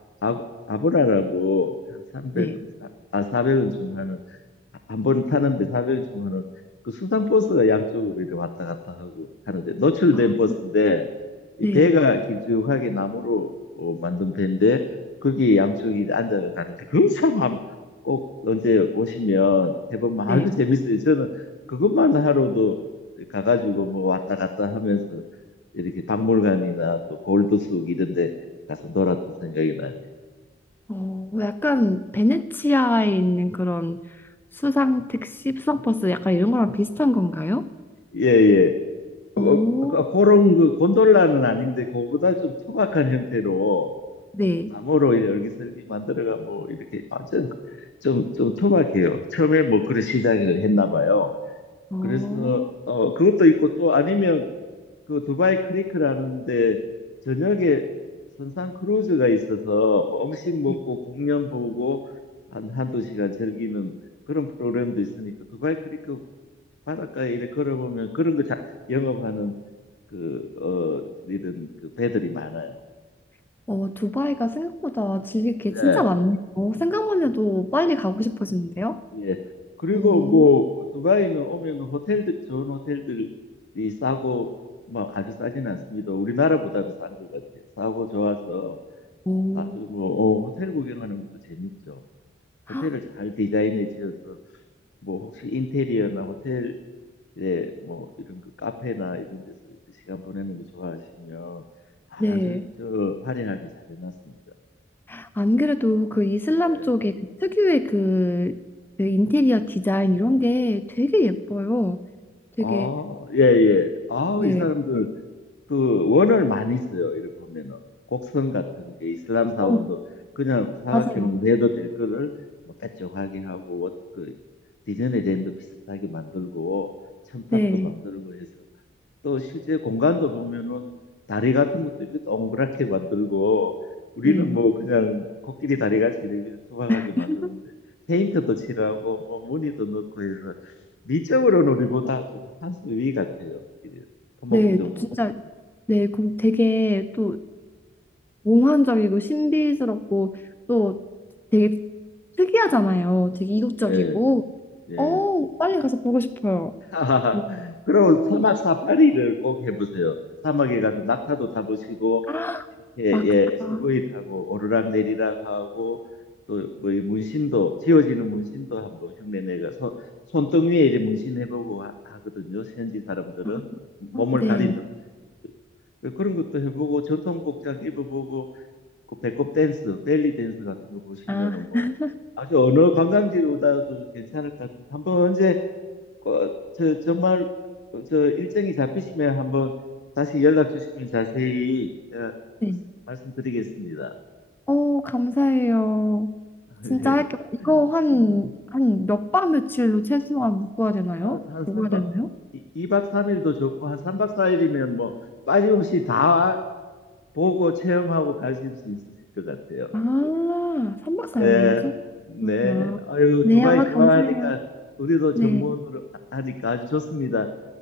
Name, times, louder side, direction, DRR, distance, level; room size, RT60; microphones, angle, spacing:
voice 1, 0.7-1.7 2.1-2.6 3.1-4.2 4.9-6.5 6.8-11.1 11.6-14.8 15.2-17.6 18.0-21.3 21.7-22.8 23.3-25.2 25.7-28.3 28.7-29.9 38.1-38.7 39.4-39.6 39.9-43.9 44.8-47.5 48.0-51.3 52.0-54.4 55.1-56.8 57.3-57.8 58.4-62.0 62.5-63.9 64.3-65.3 65.6-65.8 66.1-66.2 66.9-68.6 68.9-69.5 70.1-71.7 72.0-72.7 75.8-76.0 79.1-79.4 79.8-80.7 80.9-83.3 83.8-84.5 84.9-87.4 87.8-88.8 89.5-92.0 92.8-94.4 95.0-96.7 97.4-99.4 100.1-101.6 102.1-103.6 104.0-104.1 106.7-106.8 112.6-115.1 115.7-117.8 118.1-120.0 120.4-122.3 123.0-123.9 124.2-124.3 124.9-125.5 125.9-126.9 127.3-128.5 129.2-130.9 131.3-133.7 134.2-135.3 135.6-137.3 138.1-140.5 141.1-142.2 142.6-143.6 143.9-144.0 144.4-144.9 153.8-154.2 154.9-155.2 156.9-160.1 160.4-162.2 163.0-166.0 166.5-169.9 170.3-173.7 174.1-174.9 176.0-178.4 179.2-181.9 182.4-185.6 186.2-186.5 186.8-187.5 187.9-189.7 190.2-192.3 193.1-194.1 196.8-197.2 201.2-202.0 202.8-205.1 205.5-206.6 207.4-209.0 209.4-209.9 211.4-211.8 212.3-214.6 215.0-216.0 216.3-217.5, left 3 dB, 65° left, 8 dB, 0.6 m, -22 dB
voice 2, 30.9-34.0 34.5-37.7 39.4-40.0 44.3-44.8 51.9-52.6 60.7-60.8 73.7-79.0 79.9-80.5 89.3-89.8 92.7-92.9 102.2-102.7 105.1-107.1 107.4-108.6 109.0-112.0 112.6-112.9 114.4-114.7 119.6-119.8 120.9-121.4 127.5-128.0 134.2-134.6 136.9-137.5 144.5-145.4 145.9-147.4 148.4-150.4 150.7-151.0 151.5-151.8 152.4-154.4 155.0-156.8 157.3-157.4 157.9-158.4 162.3-162.6 163.1-163.3 163.6-163.9 174.1-174.7 181.3-182.2 192.6-192.8 194.7-196.4 196.9-197.4 197.6-202.3 209.9-211.9 212.4-213.0 213.4-214.5 215.4-215.7, left 1 dB, 10° left, 13 dB, 0.3 m, -22 dB
12.0 x 8.0 x 10.0 m, 1.4 s
head